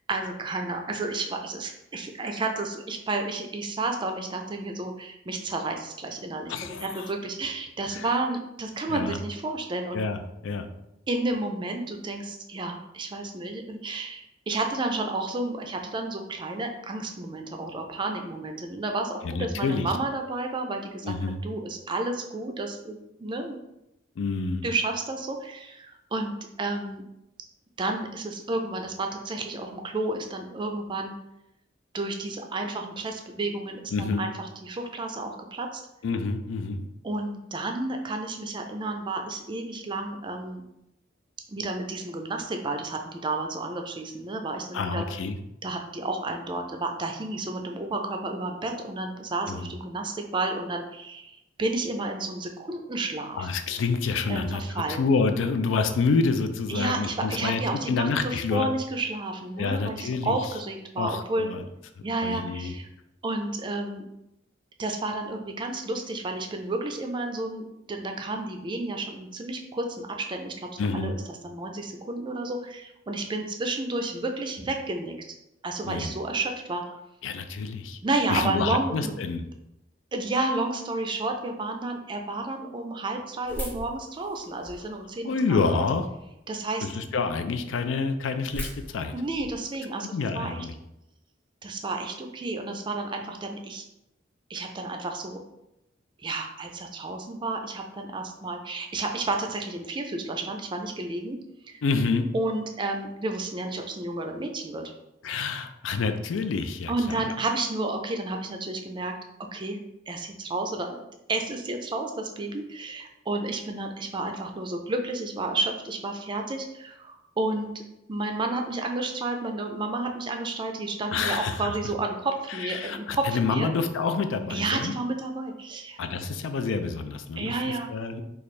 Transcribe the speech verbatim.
Also, keine also, ich weiß es. Ich ich hatte es ich weil ich ich saß da und ich dachte mir so: „Mich zerreißt es gleich innerlich.“ Also, ich hatte wirklich das war das kann man sich Ja, nicht vorstellen. Und ja, ja. in dem Moment, du denkst: „Ja, ich weiß nicht.“ Und ich hatte dann schon auch so ich hatte dann so kleine Angstmomente auch oder Panikmomente. Und da war's auch Ja, gut, dass meine natürlich. Mama dabei war, weil die gesagt hat: Mhm. „Du, ist alles gut, das ne, du Mhm. schaffst das so.“ Und, ähm, dann ist es irgendwann das war tatsächlich aufm Klo, ist dann irgendwann durch diese einfachen Pressbewegungen ist dann Mhm. einfach die Fruchtblase auch geplatzt. Mhm, mhm. Und dann kann ich mich erinnern, war ich ewig lang, ähm, wieder mit diesem Gymnastikball das hatten die damals so angepriesen, ne? War ich dann Ah, wieder okay. da hatten die auch einen dort, da war da hing ich so mit dem Oberkörper überm Bett und dann saß ich auf dem Mhm. Gymnastikball und dann bin ich immer in so 'n Oh, Sekundenschlaf, das klingt ja schon äh, nach verfallen. Tortur und und du warst müde Ja, sozusagen ich war und es ich war ja habe ja auch die mitten in der Nacht Nacht, wie viel zuvor nicht Uhr geschlafen, ja, ne, weil ich so natürlich. aufgeregt war, Och obwohl Gott, ja, oh ja. je. Und, ähm, das war dann irgendwie ganz lustig, weil ich bin wirklich immer in so 'n denn da kamen die Wehen ja schon in ziemlich kurzen Abständen. Ich glaube, so alle Mhm. ist das dann neunzig Sekunden oder so. Und ich bin zwischendurch wirklich weggenickt, also, weil ich Oh. so erschöpft war. Ja, natürlich. Na ja, Wie viel aber Uhr hatten wir's long denn? ja, long story short, wir waren dann er war dann um halb drei Uhr morgens draußen. Also, wir sind um zehn Oh Uhr dreißig. ja, Das das heißt ist ja eigentlich keine keine schlechte Zeit. Ne, deswegen, Das also, ging ja das war echt eigentlich. das war echt okay. Und das war dann einfach dann ich ich habe dann einfach so ja, als er draußen war, ich habe dann erst mal ich habe ich war tatsächlich im Vierfüßlerstand, ich war nicht gelegen. Mhm. Und, ähm, wir wussten ja nicht, ob's 'n Junge oder 'n Mädchen wird. Ach, natürlich, ja Und dann klar. habe ich nur okay, dann habe ich natürlich gemerkt: „Okay, er ist jetzt raus oder es ist jetzt raus, das Baby.“ Und ich bin dann ich war einfach nur so glücklich, ich war erschöpft, ich war fertig. Und mein Mann hat mich angestrahlt, meine Mama hat mich angestrahlt, die standen ja auch quasi so an Kopfnähe in Ach, deine Mama Kopfnähe. durfte auch mit dabei Ja, die sein? war mit dabei. Ja, ja. Ja, ja.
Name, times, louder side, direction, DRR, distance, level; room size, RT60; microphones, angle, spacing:
voice 1, 0.1-10.0 11.1-21.1 21.4-23.6 24.6-27.0 27.8-31.1 31.9-35.8 37.0-40.6 41.5-45.0 45.6-53.5 54.3-55.1 56.7-61.5 62.0-62.9 63.2-64.0 64.8-75.1 75.6-76.9 78.0-79.1 80.1-85.3 85.6-85.9 86.5-86.9 89.1-90.1 90.3-90.7 91.6-93.8 94.5-95.4 96.2-101.4 101.6-101.8 102.3-104.8 106.9-109.1 109.5-111.0 111.3-117.8 118.1-123.7 124.5-126.0 127.4-127.9, right 2 dB, 25° right, 4 dB, 0.4 m, -31 dB
voice 2, 6.5-7.1 7.9-8.0 8.9-9.2 9.9-10.7 19.2-19.9 21.0-21.4 24.2-24.7 33.9-34.2 36.0-36.9 44.7-45.4 49.5-49.7 53.4-57.6 57.9-58.7 59.6-60.4 61.0-61.6 62.2-62.7 70.8-71.2 75.8-76.1 77.2-78.0 78.3-79.4 85.2-86.1 86.8-89.1 90.0-90.7 101.8-102.3 105.2-107.3 121.1-121.7 122.6-124.9 126.0-128.2, left 4 dB, 85° left, 8 dB, 0.4 m, -28 dB
sound 1, 83.4-85.0 85.5-86.2 86.7-86.8 87.0-87.1 87.4-87.5 87.7-89.8, equal, 10° left, 0.7 m, -39 dB
3.2 x 2.4 x 4.1 m, 0.87 s
head